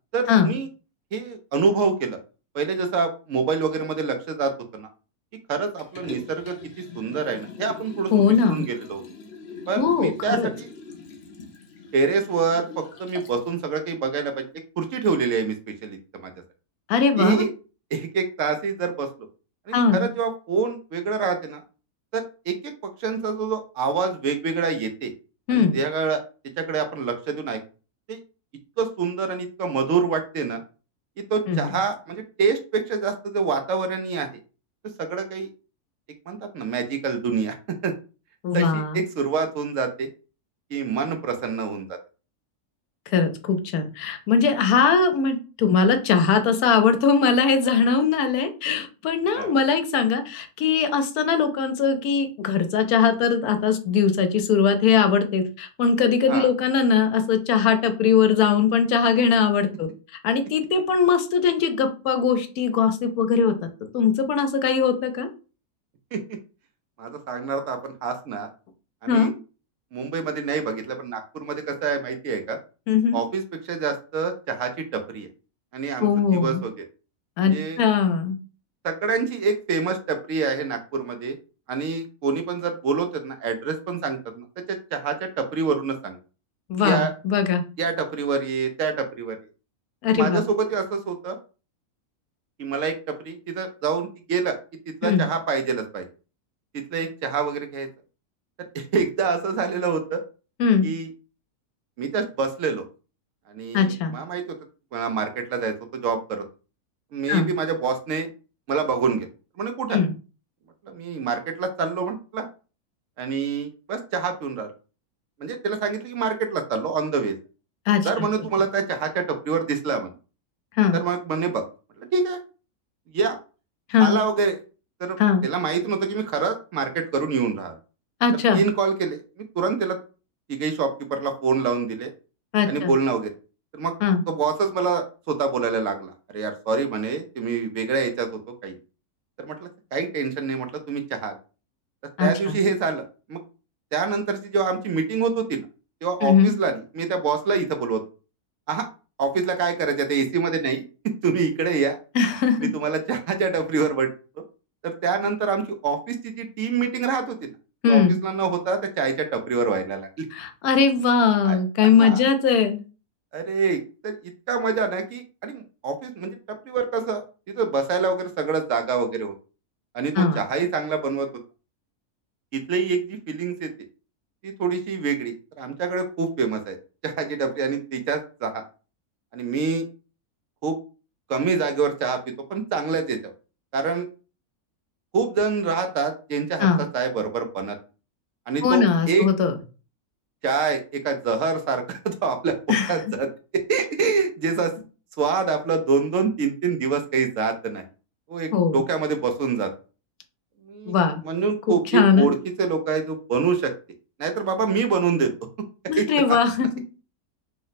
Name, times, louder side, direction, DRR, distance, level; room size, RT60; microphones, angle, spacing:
voice 1, 0.1-0.7 1.1-2.2 2.5-4.9 5.5-8.1 8.5-9.0 9.7-10.7 11.9-15.5 15.8-16.3 17.2-17.5 17.9-19.1 19.7-21.6 22.1-22.7 23.0-25.1 25.5-26.2 26.6-27.6 28.1-28.2 28.8-30.6 31.3-34.4 35.0-35.5 36.3-37.5 37.8-37.9 38.5-40.1 40.7-42.0 49.3-49.5 56.3-56.5 66.1-66.2 67.0-68.5 69.0-69.3 69.9-72.6 73.1-73.4 73.7-75.3 75.7-76.7 77.4-77.8 78.8-81.4 81.7-86.2 86.8-87.1 87.8-89.4 90.1-91.4 92.6-93.0 93.2-94.6 95.0-96.1 96.9-97.9 98.7-100.2 100.8-101.1 102.0-102.8 103.5-104.4 104.9-105.7 106.0-106.4 107.1-108.3 108.7-109.3 109.6-110.0 110.9-112.5 113.2-114.7 115.4-117.3 118.0-120.1 120.9-121.6 122.0-122.4 123.1-123.4 124.0-124.6 125.0-125.2 125.4-127.7 128.5-130.0 130.5-132.1 132.7-133.3 133.7-133.9 134.3-138.3 138.6-138.7 139.4-141.3 142.2-143.0 143.3-143.4 143.9-145.7 146.0-148.0 148.7-148.9 149.2-150.8 151.2-152.0 152.6-154.1 154.8-157.5 157.8-160.3 161.4-161.6 162.0-162.2 163.3-169.3 169.9-171.3 172.5-173.7 174.4-176.8 177.0-178.6 179.3-179.8 180.6-180.8 181.3-182.2 182.5-183.3 183.7-184.1 185.1-187.8 188.5-189.3 190.4-192.6 192.9-193.3 193.5-194.7 195.2-197.8 198.3-199.7 200.7-200.9 201.2-203.7 204.2-205.3 206.0-206.1, right 5 dB, 70° right, 6 dB, 0.8 m, -26 dB
Liquid, 5.8-13.5 13.9-14.0, left 4 dB, 60° left, 0.6 m, -40 dB
voice 2, 8.1-8.6 9.8-10.5 16.9-17.5 19.7-20.1 25.5-25.8 31.5-31.7 38.4-39.0 43.1-59.9 60.2-63.7 63.9-65.3 69.1-69.3 72.9-73.2 76.0-76.6 77.4-78.4 86.7-87.6 90.0-90.4 95.0-95.3 100.6-100.9 103.7-104.1 107.3-107.5 109.9-110.1 117.9-118.1 120.8-121.0 123.9-124.2 125.2-125.4 128.2-128.6 132.5-132.9 134.0-134.2 142.2-142.6 146.2-146.5 152.1-152.7 157.8-158.2 160.3-162.8 170.2-170.4 186.6-186.8 188.6-189.5 192.7-192.9 198.5-198.8 200.9-201.2 201.9-202.3 205.9-206.8, left 6 dB, 80° left, 8 dB, 1.0 m, -20 dB
3.1 x 2.0 x 4.0 m, 0.34 s
omnidirectional pair, 1.6 m